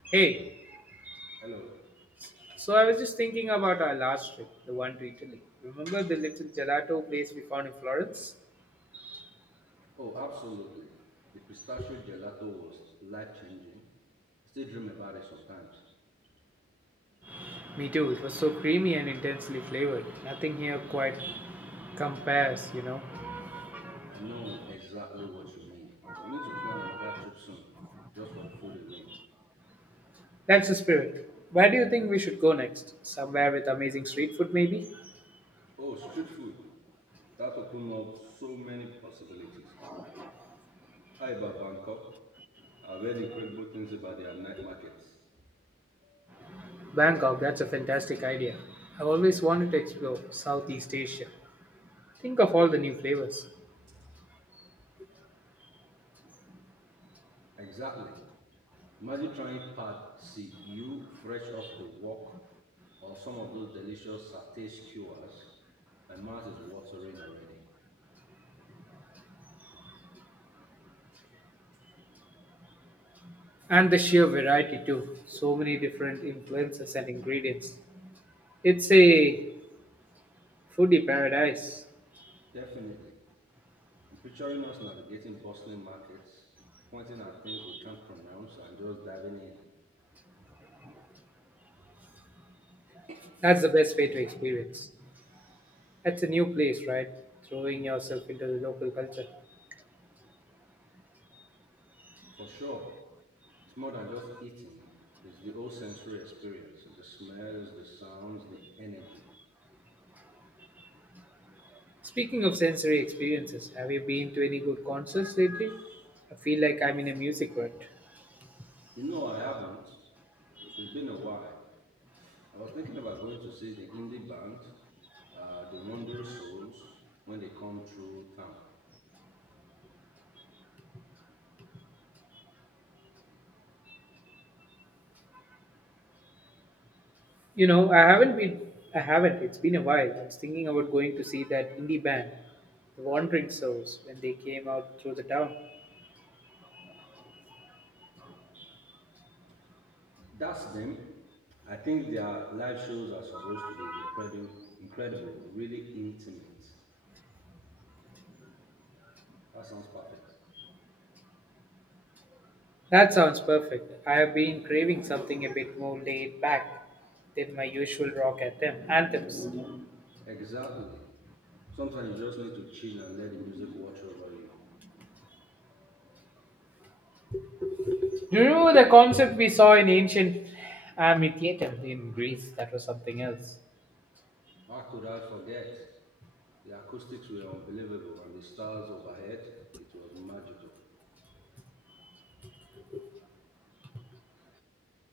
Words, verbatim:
Hey, Hello. so I was just thinking about our last trip, the one to Italy. Remember the little gelato place we found in Florence? Oh, absolutely. The pistachio gelato was life changing. I still dream about it sometimes. Me too. It was so creamy and intensely flavored. Nothing here quite compares, you know. I know exactly what you mean. We need to plan another trip soon, just for the food alone. That's the spirit. Where do you think we should go next? Somewhere with amazing street food, maybe? Oh, street food. That opened up so many possibilities. How about Bangkok? I've heard incredible things about their night markets. Bangkok, that's a fantastic idea. I've always wanted to explore Southeast Asia. Think of all the new flavors. Exactly. Imagine trying pad see you fresh off the wok or some of those delicious satay skewers. My mouth is watering already. And the sheer variety, too. So many different influences and ingredients. It's a foodie paradise. Definitely. I'm picturing us navigating bustling markets, pointing at things we can't pronounce and just diving in. That's the best way to experience. That's a new place, right? Throwing yourself into the local culture. For sure, it's more than just eating. It's the whole sensory experience, the smells, the sounds, the energy. Speaking of sensory experiences, have you been to any good concerts lately? I feel like I'm in a music rut. You know, I haven't. It's been a while. I was thinking about going to see the indie band, uh, the Wondrous Souls, when they come through town. You know, I haven't been. I haven't. It's been a while. I was thinking about going to see that indie band, The Wandering Souls, when they came out through the town. That's them. I think their live shows are supposed to be incredible, incredible, really intimate. That sounds perfect. That sounds perfect. I have been craving something a bit more laid back than my usual rock anthem- anthems. Exactly. Sometimes you just need to chill and let the music wash over you. Do you remember the concert we saw in ancient amphitheater in Greece? That was something else. How could I forget? The acoustics were unbelievable and the stars overhead, it was magical.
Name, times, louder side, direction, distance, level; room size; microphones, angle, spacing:
voice 1, 0.1-0.4 2.6-4.3 4.7-5.4 5.8-7.2 7.5-8.3 9.0-9.2 17.3-24.0 26.1-27.2 30.5-31.1 31.5-32.7 33.0-34.8 39.8-40.3 46.9-48.6 49.0-51.2 52.2-53.4 73.7-75.0 75.3-77.6 78.6-79.4 80.8-81.7 87.5-87.8 93.4-94.8 96.0-97.1 97.5-99.2 112.2-113.5 113.7-115.8 116.5-117.7 120.7-120.8 137.6-138.6 138.9-142.3 143.0-145.5 153.6-154.2 162.9-163.8 164.1-166.6 167.4-169.8 173.6-173.7 177.3-183.4 192.9-193.0, right 1 dB, 10° right, 1.2 m, -26 dB
voice 2, 1.3-1.7 2.2-2.6 3.6-3.7 4.6-4.7 5.9-6.1 10.0-10.9 11.3-13.9 14.5-15.8 24.1-27.7 28.1-29.1 35.8-36.7 37.4-39.7 41.2-42.0 42.5-45.2 46.0-46.3 53.9-54.0 55.1-55.2 57.6-58.2 59.0-62.4 63.0-65.5 66.1-67.6 76.5-76.6 77.2-77.4 82.5-83.1 84.1-86.5 86.9-89.6 93.1-93.4 93.7-94.4 95.1-96.0 102.4-102.9 103.7-104.9 105.2-109.2 113.2-113.3 115.5-116.5 117.2-117.3 119.0-120.0 120.8-121.6 122.1-124.7 125.3-127.0 127.3-128.6 132.9-133.1 133.6-134.0 136.4-136.6 144.6-144.7 149.4-149.6 150.3-151.0 151.6-154.5 154.8-156.7 158.9-159.2 159.5-160.4 165.6-165.7 167.0-168.0 170.3-171.0 171.7-174.5 175.7-176.3 184.7-185.9 186.6-190.7, right 1 dB, 40° right, 4.4 m, -41 dB
27.5 x 15.5 x 9.4 m
head